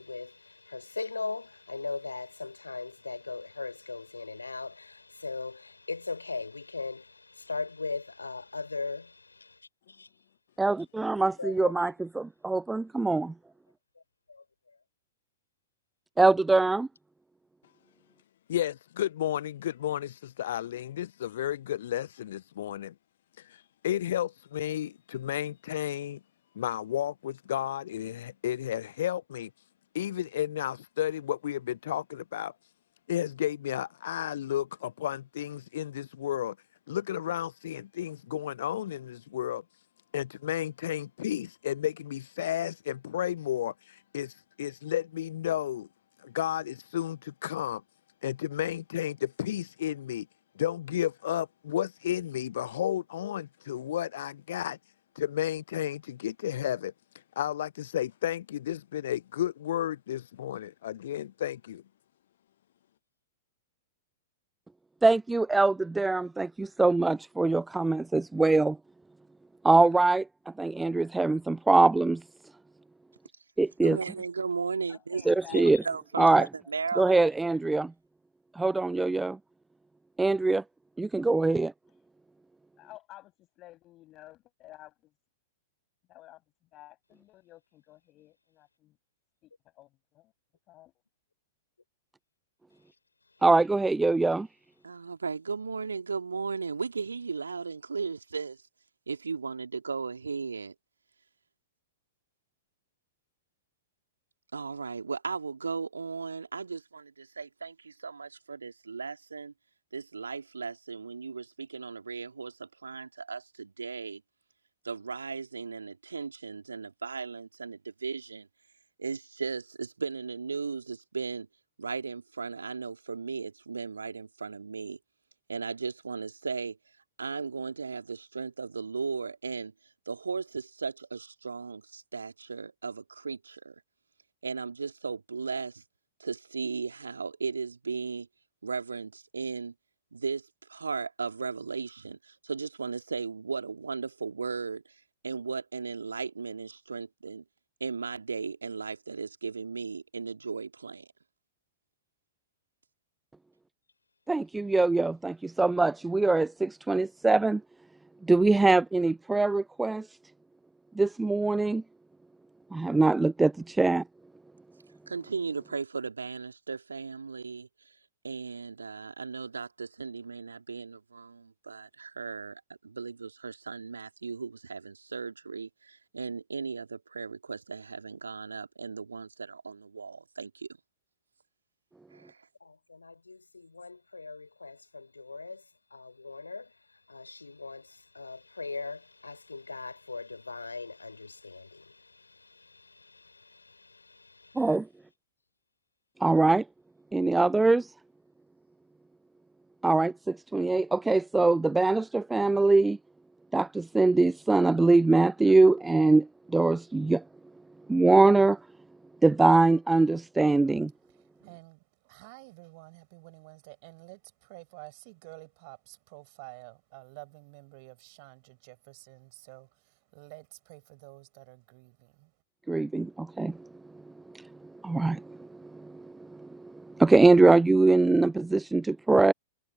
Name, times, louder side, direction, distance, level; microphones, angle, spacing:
voice 1, 0.0-10.1 11.4-11.9 14.0-14.1 14.3-14.4 182.6-185.6 185.9-186.7 187.1-194.8, left 4 dB, 80° left, 5.7 m, -39 dB
voice 2, 10.6-13.3 16.2-16.9 65.0-68.8 69.6-70.2 70.6-72.2 73.6-74.0 75.3-75.8 76.2-76.5 77.0-77.9 78.6-79.4 80.2-80.6 81.0-81.7 93.4-94.5 154.3-157.6 158.2-160.1 161.0-161.8 162.7-164.0 194.6-194.9 196.2-196.6 197.1-197.9 199.8-203.0 203.5-207.2 207.9-208.6 209.2-210.9 222.7-223.7 224.3-224.5 224.8-226.1 226.3-229.3, right 3 dB, 10° right, 0.6 m, -23 dB
voice 3, 18.5-22.9 23.4-26.2 26.6-29.5 29.9-32.5 33.1-36.6 36.9-39.6 40.1-45.9 46.2-47.8 48.2-50.3 50.6-54.8 55.2-56.9 57.4-61.8, left 11 dB, 60° left, 0.8 m, -32 dB
voice 4, 73.8-77.2 94.8-98.6 99.1-100.7 104.5-109.5 109.9-114.2 114.8-118.5 119.0-121.5 121.8-125.0 125.5-126.8 127.2-129.7 130.1-133.8 134.4-135.8 136.2-138.3 138.6-139.7 140.1-144.8 145.2-147.4 147.8-151.1 165.1-167.7 168.2-180.7 182.1-182.5, right 5 dB, 75° right, 2.3 m, -36 dB
voice 5, 74.9-75.9 82.8-85.1 86.1-89.0 89.4-90.3 90.7-90.9, left 16 dB, 30° left, 7.5 m, -52 dB
voice 6, 211.1-222.3, right 29 dB, 45° right, 7.0 m, -50 dB
figure-of-eight pair, 100°, 0 cm